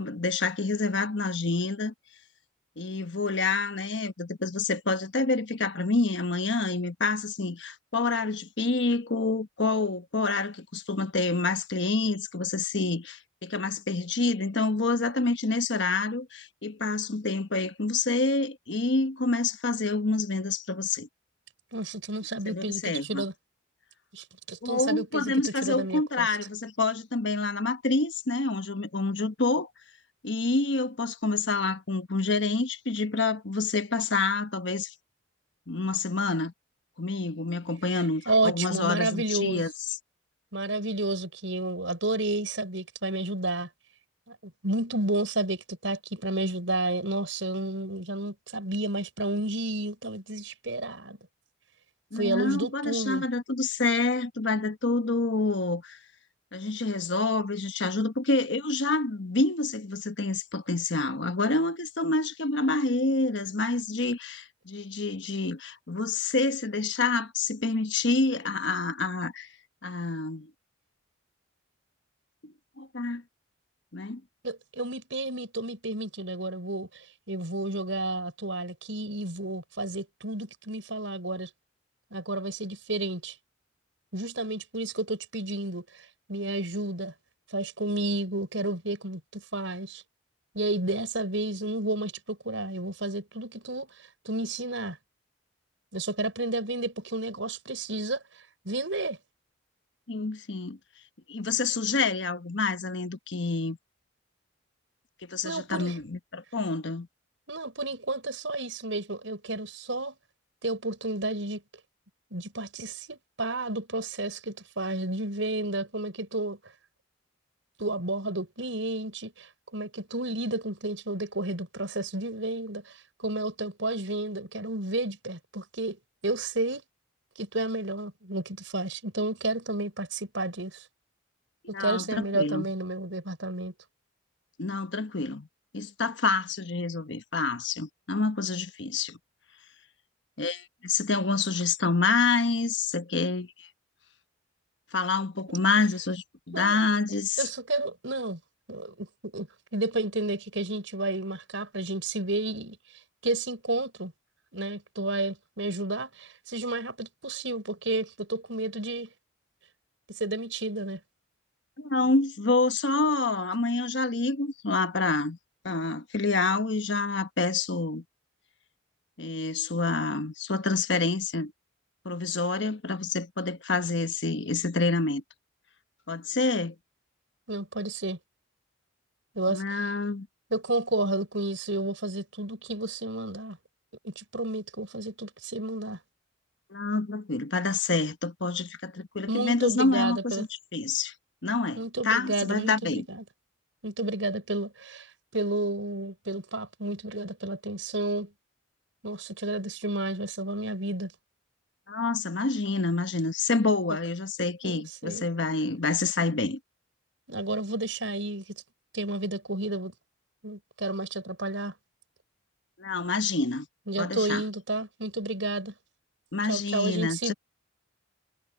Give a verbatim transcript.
deixar aqui reservado na agenda e vou olhar, né, depois você pode até verificar para mim amanhã e me passa, assim, qual horário de pico, qual qual horário que costuma ter mais clientes, que você se fica mais perdida, então eu vou exatamente nesse horário e passo um tempo aí com você e começo a fazer algumas vendas para você. Poxa, tu não sabe Você o me peso que tu observa. tirou tu não sabe o Ou peso que podemos tu fazer tirou da o minha contrário, costa. você pode também ir lá na matriz, né, onde eu me onde eu tô, e eu posso conversar lá com com o gerente, pedir para você passar talvez uma semana comigo, me acompanhando algumas Ótimo, horas nos maravilhoso, dias. maravilhoso que eu adorei saber que tu vai me ajudar. Muito bom saber que tu tá aqui pra me ajudar. Eh, nossa, eu não já não sabia mais pra onde ir, eu estava desesperada. Foi a luz Não, do pode deixar, túnel. vai dar tudo certo, vai dar tudo a gente resolve, a gente ajuda, porque eu já vi em você que você tem esse potencial, agora é uma questão mais de quebrar barreiras, mais de de de de você se deixar se permitir a a a a voltar, né. Eu eu me permito, tô me permitindo, agora eu vou eu vou jogar a toalha aqui e vou fazer tudo que tu me falar agora. Agora vai ser diferente. Justamente por isso que eu tô te pedindo, me ajuda, faz comigo, eu quero ver como tu faz. E aí dessa vez eu não vou mais te procurar, eu vou fazer tudo que tu tu me ensinar. Eu só quero aprender a vender, porque o negócio precisa vender. Sim, sim. E você sugere algo mais além do que que você já Não, está por me me propondo? Não, por enquanto é só isso mesmo. Eu quero só ter a oportunidade de de participar do processo que tu faz de venda, como é que tu tu aborda o cliente, como é que tu lida com o cliente no decorrer do processo de venda, como é o teu pós-venda. Eu quero ver de perto, porque eu sei que tu é a melhor no que tu faz, então eu quero também participar disso. Eu quero Não, ser a melhor tranquilo. também no meu departamento. Não, tranquilo. Isso tá fácil de resolver, fácil, não é uma coisa difícil. Eh, você tem alguma sugestão mais? Você quer falar um pouco mais das suas Não, eu dificuldades? só quero não, que dê pra entender que que a gente vai marcar pra gente se ver e que esse encontro, né, que tu vai me ajudar, seja o mais rápido possível, porque eu tô com medo de de ser demitida, né. Não, vou só amanhã eu já ligo lá pra pra filial e já peço eh, sua sua transferência provisória pra você poder fazer esse esse treinamento. Pode ser? Não, pode ser. Eu acho Ah. eu concordo com isso, eu vou fazer tudo o que você mandar. Eu te prometo que eu vou fazer tudo o que você mandar. Não, tranquilo, vai dar certo, pode ficar tranquila que Muito vendas não é uma obrigada coisa pela difícil, não é, muito tá. Você obrigada, vai dar muito bem. obrigada. Muito obrigada pelo pelo pelo papo, muito obrigada pela atenção. Nossa, eu te agradeço demais, vai salvar minha vida. Nossa, imagina, imagina. Você é boa, eu já sei que Você você vai vai se sair bem. Agora eu vou deixar aí que tu tem uma vida corrida, vou não quero mais te atrapalhar. Não, imagina, Já pode tô deixar. indo, tá. Muito obrigada. Tchau, tchau, a Imagina, gente tcha se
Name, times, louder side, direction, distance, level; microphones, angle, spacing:
voice 1, 0.0-1.9 2.8-21.1 22.5-23.2 24.6-29.7 30.2-34.9 35.7-36.5 37.0-39.7 52.1-56.0 56.5-69.5 69.8-70.5 72.4-72.5 72.8-73.2 73.9-74.2 100.1-100.8 101.3-103.8 105.2-107.1 131.6-132.7 134.6-135.5 135.7-139.2 140.4-143.7 144.9-147.5 161.8-165.4 165.6-168.0 169.2-171.5 172.0-175.2 176.1-176.7 179.5-180.3 186.7-191.1 191.4-191.8 192.0-193.0 201.9-206.6 212.8-213.7 214.0-214.4 216.3-217.3, left 3 dB, 65° left, 1.2 m, -27 dB
voice 2, 21.7-23.3 24.1-26.3 38.3-39.6 40.5-43.7 44.3-51.2 52.1-53.2 74.4-81.5 82.1-83.3 84.1-85.9 86.3-87.1 87.5-90.0 90.5-93.9 94.2-95.0 95.9-98.2 98.7-99.2 105.4-105.9 107.5-110.2 110.6-111.6 112.3-116.6 117.8-122.9 123.2-126.0 126.2-126.8 127.4-130.8 131.7-133.7 146.5-146.8 147.4-148.4 148.7-149.5 149.7-152.8 153.2-154.1 154.5-159.1 160.1-161.0 177.5-178.2 179.3-179.9 180.5-183.6 184.0-186.0 189.3-190.5 191.8-193.2 193.8-195.1 195.3-198.3 199.0-201.1 204.6-205.2 207.3-208.6 208.9-209.9 210.4-211.7 213.9-215.7 216.5-217.3, right 2 dB, 85° right, 5.5 m, -31 dB
head